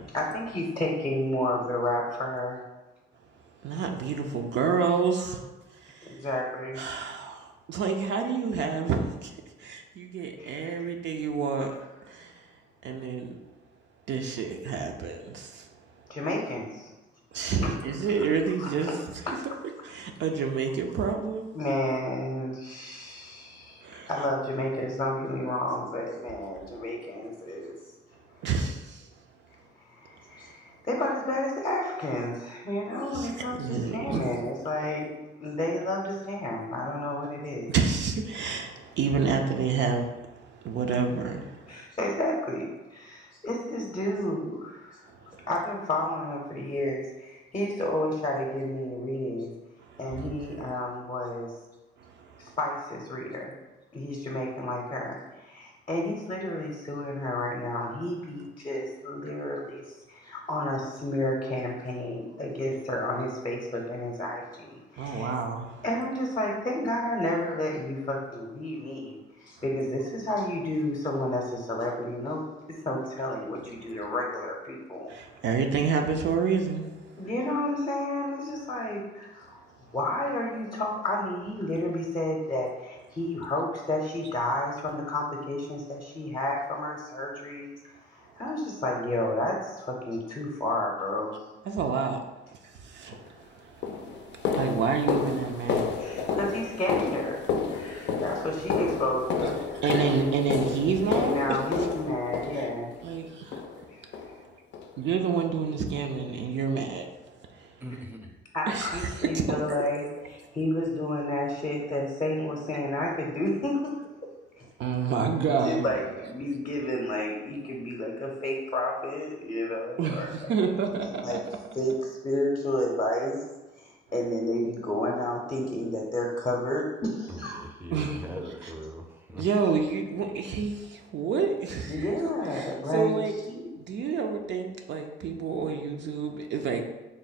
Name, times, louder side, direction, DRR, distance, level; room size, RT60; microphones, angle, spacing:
voice 1, 0.1-2.6 5.2-5.3 6.1-6.8 10.4-10.7 16.1-16.9 17.6-17.7 18.6-18.9 19.3-19.4 21.5-27.7 29.8-35.1 35.4-37.7 41.7-45.0 45.5-49.5 50.0-51.5 52.4-53.5 53.9-65.3 65.8-72.4 72.8-75.1 77.2-79.6 79.9-91.3 96.0-97.4 97.7-99.5 101.1-102.9 103.9-104.0 108.5-114.0 114.6-114.7 115.6-120.3 121.0-121.4 121.7-123.4 123.8-127.6 131.9-133.2 133.5-133.6, left 1 dB, 25° left, -1 dB, 0.6 m, -31 dB
voice 2, 3.6-5.5 5.8-6.3 6.8-9.3 9.6-11.7 12.1-12.4 12.8-13.4 14.1-15.7 17.3-19.2 19.8-21.5 23.8-24.1 28.4-29.1 33.1-33.3 33.6-34.3 37.7-41.8 45.1-45.5 49.8-50.2 52.0-52.6 65.0-65.8 75.1-77.2 91.7-92.2 92.6-96.0 99.4-99.5 99.8-101.6 102.5-102.7 103.0-103.6 105.0-107.8 108.7-109.8 114.8-115.9 116.2-116.3 120.0-121.4 127.9-128.2 128.6-128.7 129.4-132.1 132.5-133.3 133.8-136.8, right 5 dB, 65° right, 4 dB, 0.4 m, -29 dB
sound 1, 93.1-93.3 93.8-103.0 103.5-103.9 104.1-104.3 104.7-104.9 105.3-105.4 106.0-106.1, left 5 dB, 65° left, 0.4 m, -30 dB
voice 3, 107.8-108.3 127.3-129.5, equal, 10° right, 3 dB, 0.5 m, -40 dB
3.6 x 2.1 x 4.0 m, 1.1 s
cardioid pair, 90°, 20 cm